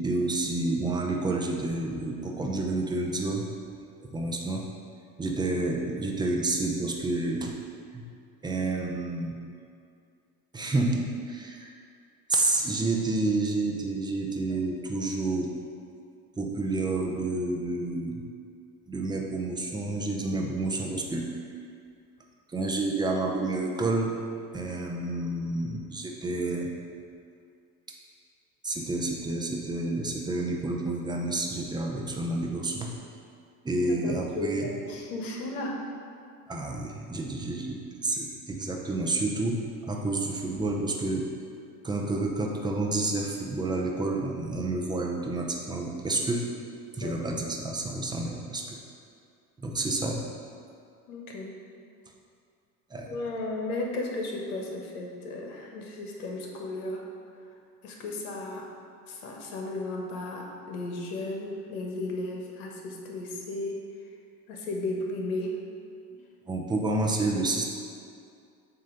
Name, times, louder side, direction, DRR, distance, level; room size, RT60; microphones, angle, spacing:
voice 1, 0.0-3.5 4.0-4.6 5.2-7.5 7.9-8.1 8.4-9.3 10.5-11.7 12.3-15.5 16.4-18.2 18.9-21.3 22.5-24.1 24.5-26.7 28.6-32.9 33.6-34.7 36.5-41.3 41.8-46.4 47.0-48.8 49.6-50.2 52.9-53.1 66.5-67.7, right 2 dB, 10° right, 0 dB, 0.6 m, -29 dB
voice 2, 33.8-35.8 47.0-47.1 51.1-51.5 53.1-57.0 57.8-58.7 59.1-63.8 64.5-65.5 66.1-66.2, left 2 dB, 65° left, 0 dB, 1.3 m, -34 dB
7.3 x 2.9 x 5.0 m, 2.4 s
hypercardioid pair, 95°, 47 cm